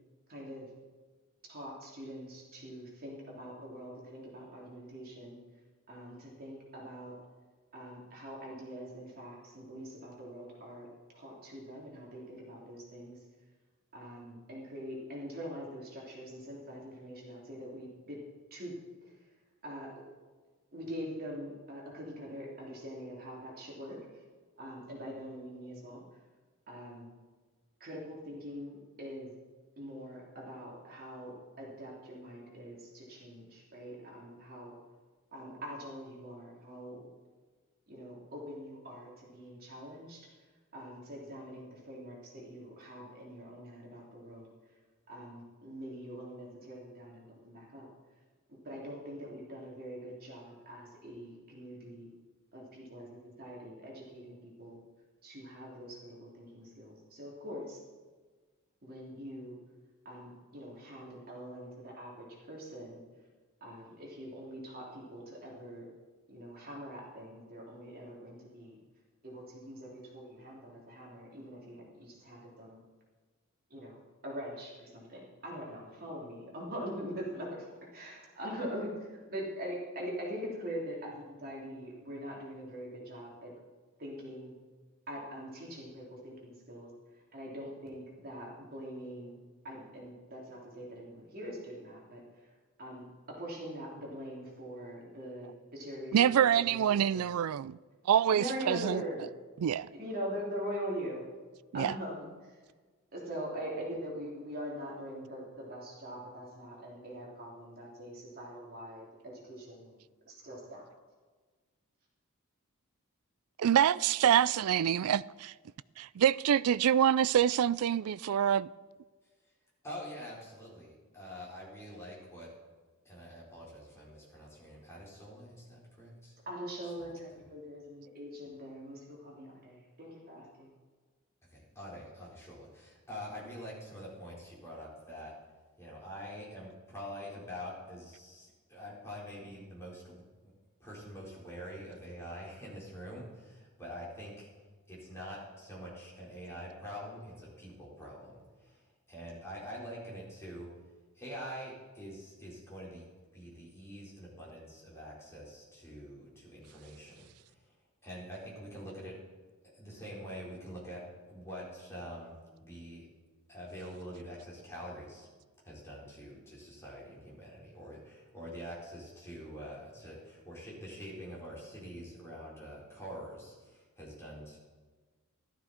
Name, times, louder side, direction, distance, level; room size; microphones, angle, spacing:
voice 1, 0.3-0.7 1.4-5.4 5.9-7.2 7.7-10.9 11.1-13.2 13.9-18.2 18.5-18.8 19.0-19.1 19.6-20.0 20.7-24.2 24.6-26.0 26.7-27.1 27.8-29.3 29.8-34.7 35.3-37.0 37.9-40.3 40.7-44.5 45.1-47.9 48.5-52.1 52.5-54.8 55.2-57.8 58.8-59.6 60.0-63.0 63.6-65.9 66.3-68.8 69.2-72.8 73.7-83.5 84.0-84.5 85.1-89.4 89.6-92.4 92.8-96.3 96.7-97.3 98.3-99.3 99.9-101.2 101.7-102.6 103.1-110.8 126.4-130.7, equal, 45° right, 3.2 m, -43 dB
voice 2, 96.1-97.8 98.1-99.0 99.6-99.9 101.8-101.9 113.6-115.5 116.0-118.7, right 9 dB, 80° right, 0.3 m, -26 dB
voice 3, 119.8-122.5 123.0-126.3 127.0-127.1 131.5-135.3 135.8-140.5 140.8-144.5 144.9-150.7 151.1-153.0 153.3-157.7 158.0-159.2 159.7-163.1 163.5-165.3 165.6-174.6, equal, 10° left, 4.4 m, -46 dB
14.5 x 13.0 x 4.4 m
head